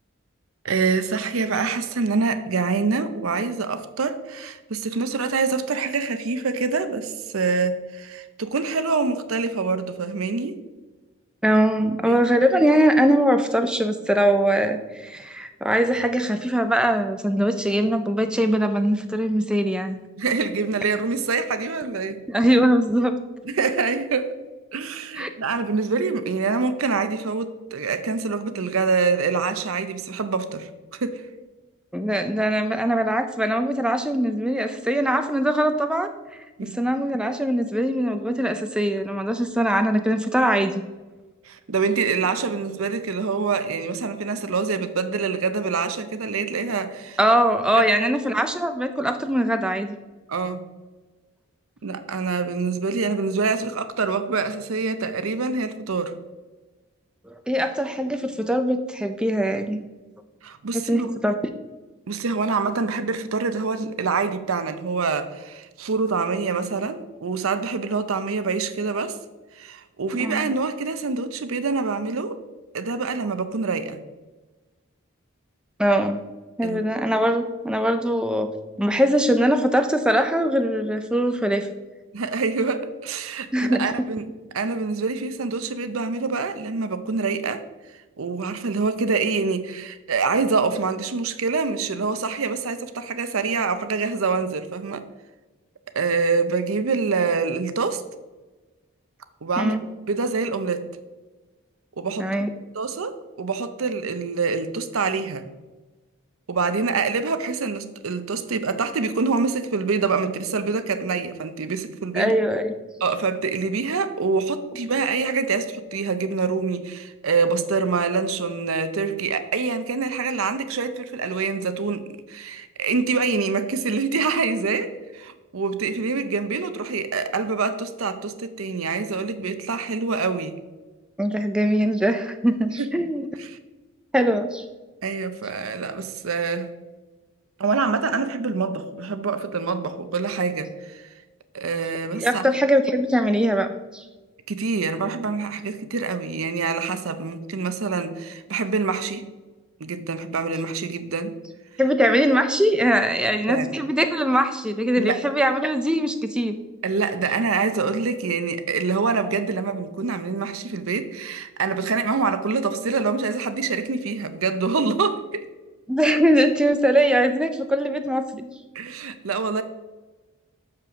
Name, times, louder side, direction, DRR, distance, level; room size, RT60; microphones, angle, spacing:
voice 1, 0.6-10.6 12.1-12.2 20.2-22.2 23.5-24.3 24.7-31.2 36.6-36.8 41.4-47.2 47.7-47.8 50.3-50.6 51.8-56.1 60.4-61.1 62.1-69.2 69.6-72.4 72.7-74.0 76.6-76.8 82.1-84.3 84.5-87.6 88.2-95.0 96.0-98.0 99.4-100.9 102.0-102.5 102.7-105.5 106.5-112.3 113.0-130.5 132.8-132.9 133.4-133.6 135.0-136.7 137.6-141.0 141.5-142.5 144.5-149.2 149.8-151.3 153.5-153.7 155.0-155.2 156.8-165.4 168.7-169.6, right 4 dB, 85° right, 11 dB, 0.7 m, -25 dB
voice 2, 11.4-20.0 22.3-23.2 25.2-25.3 31.9-40.8 47.2-50.0 57.5-59.8 60.7-61.4 70.2-70.5 75.8-76.2 76.6-78.5 78.8-81.7 83.5-83.9 99.6-99.8 102.2-102.5 112.1-112.7 131.2-133.3 134.1-134.6 142.2-144.0 151.8-156.6 165.9-168.5, equal, 5° right, 7 dB, 0.4 m, -21 dB
6.7 x 5.7 x 6.1 m, 1.2 s
head